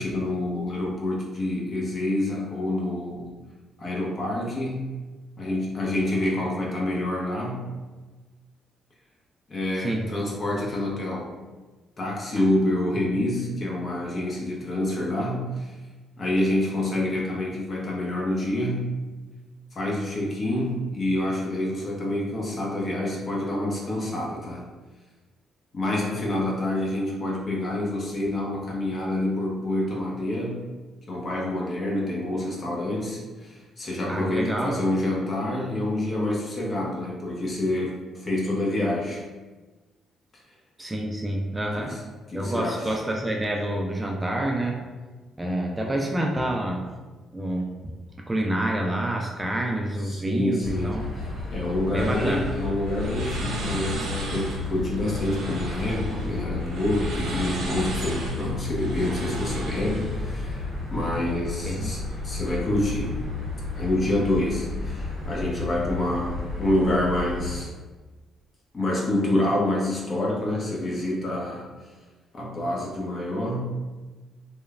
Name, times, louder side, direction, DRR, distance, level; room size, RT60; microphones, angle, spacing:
voice 1, 0.0-3.3 3.8-5.0 5.4-7.7 9.5-11.3 12.0-15.7 16.2-18.9 19.7-24.6 25.7-30.6 31.1-39.2 41.8-42.0 42.3-42.9 50.0-50.9 51.5-63.1 63.7-67.7 68.7-71.7 72.3-73.7, left 1 dB, 40° left, -3 dB, 0.7 m, -27 dB
voice 2, 9.7-10.1 34.1-34.7 40.8-42.0 42.3-44.9 45.4-46.9 47.3-47.9 48.3-51.1 51.9-52.5 61.3-61.9, right 1 dB, 15° right, 0 dB, 0.3 m, -28 dB
sound 1, 50.6-67.6, left 3 dB, 80° left, 1.1 m, -32 dB
sound 2, 52.0-60.3, right 2 dB, 70° right, 0.5 m, -36 dB
3.0 x 2.1 x 2.3 m, 1.3 s
cardioid pair, 90°, 0 cm